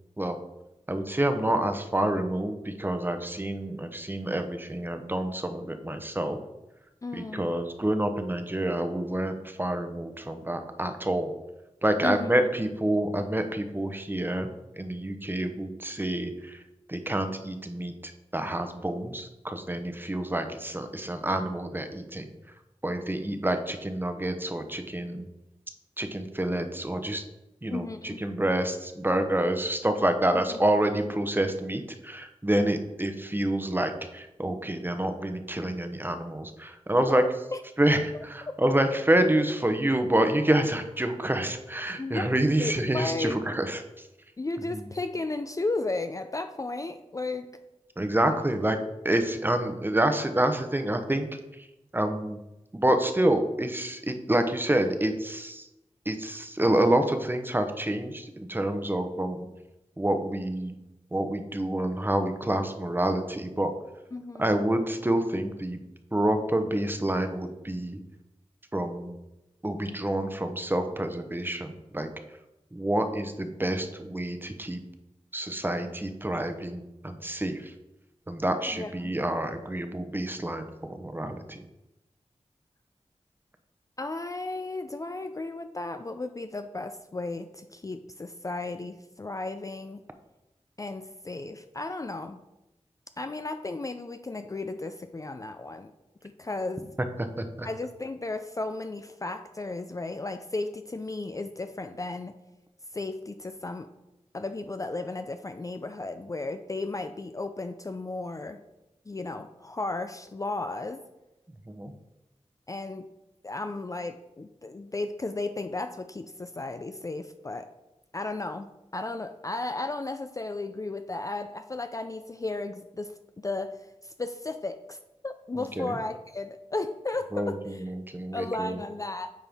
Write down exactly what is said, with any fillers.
Well, I would say I'm not as far removed because I've seen I've seen everything. I've done some of it myself. Mm. Because growing up in Nigeria, we weren't far removed from that at all. Like I've Mm. met people, I've met people here in the U K who'd say they can't eat meat that has bones because then it feels like it's a, it's an animal they're eating. Or if they eat like chicken nuggets or chicken chicken fillets or just, you know, Mm-hmm. chicken breasts, burgers, stuff like that that's Mm-hmm. already processed meat, then it, it feels like, okay, they're not really killing any animals. And I was like, fair, I was like, fair news for you, but you guys are jokers. You're What is really it serious like? jokers. You're just Mhm. picking and choosing at that point. Like, Exactly. Like it's and that's that's the thing. I think um but still it's it like you said, it's it's a, a lot of things have changed in terms of um what we what we do and how we class morality, but mm-hmm. I would still think the proper baseline would be from will be drawn from self-preservation. Like what is the best way to keep society thriving and safe? And that should Yeah. be our agreeable baseline for morality. I do I agree with that? What would be the best way to keep society thriving and safe? I don't know. I mean, I think maybe we can agree to disagree on that one because I just think there are so many factors, right? Like safety to me is different than safety to some other people that live in a different neighborhood where they might be open to more, you know, harsh laws. Mhm. And I'm like, they, because they think that's what keeps society safe. But I don't know. I don't know. I, I don't necessarily agree with that. I, I feel like I need to hear ex- the, the specifics before Okay. I could Okay, okay, okay. align on that.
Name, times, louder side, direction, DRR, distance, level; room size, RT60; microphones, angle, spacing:
voice 1, 0.9-6.4 7.1-11.3 11.8-14.5 14.8-16.6 16.9-22.3 22.8-25.3 26.0-27.2 27.6-37.2 37.8-43.8 44.7-44.8 48.0-48.8 49.0-51.3 51.6-51.7 51.9-52.4 52.7-55.7 56.1-59.5 60.0-60.7 61.1-63.7 64.4-65.8 66.1-68.0 68.7-69.1 69.6-72.1 72.7-74.8 75.3-77.7 78.3-81.6 97.4-97.7 111.7-111.9 125.5-126.0 127.3-128.8, right 1 dB, 20° right, 7 dB, 0.8 m, -28 dB
voice 2, 7.0-7.5 12.0-12.3 27.7-28.2 30.5-30.6 37.0-37.6 42.0-42.2 42.6-43.4 44.4-47.6 48.3-48.4 64.1-64.6 78.7-79.1 84.0-90.0 90.8-92.4 93.2-95.9 96.2-96.9 97.6-102.4 102.9-103.9 104.3-108.6 109.1-111.0 112.7-113.1 113.4-117.7 118.1-125.0 125.2-127.8 128.3-129.3, left 2 dB, 30° left, 8 dB, 0.4 m, -34 dB
9.0 x 4.4 x 3.5 m, 0.96 s
wide cardioid pair, 65°, 12 cm